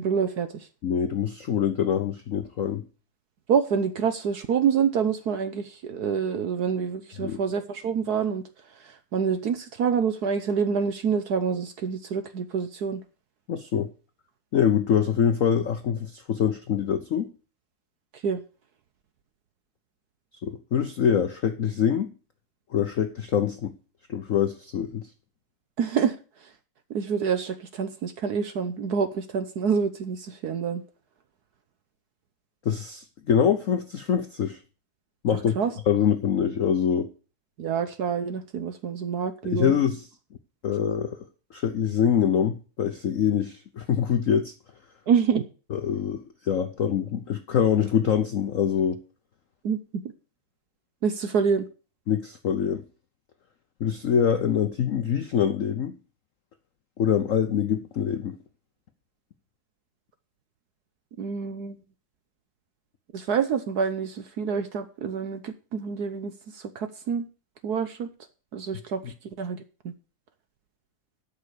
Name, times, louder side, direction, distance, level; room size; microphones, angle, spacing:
voice 1, 0.0-0.7 3.5-8.4 8.8-13.0 18.2-18.4 25.8-26.2 26.9-30.8 35.3-35.7 37.6-39.7 45.1-45.4 49.6-50.0 51.0-51.7 61.2-61.8 63.1-67.3 67.6-68.1 68.5-69.9, right 6 dB, 60° right, 1.1 m, -27 dB
voice 2, 0.8-2.8 7.2-7.4 13.5-13.9 14.5-17.3 20.4-22.1 22.7-23.7 24.1-25.1 32.6-34.6 35.2-35.5 35.9-37.1 39.5-40.1 40.6-41.2 41.5-44.5 45.7-49.0 52.1-52.8 53.8-56.0 57.0-58.4 69.0-69.1, left 8 dB, 65° left, 0.7 m, -24 dB
12.5 x 5.7 x 6.6 m
omnidirectional pair, 2.4 m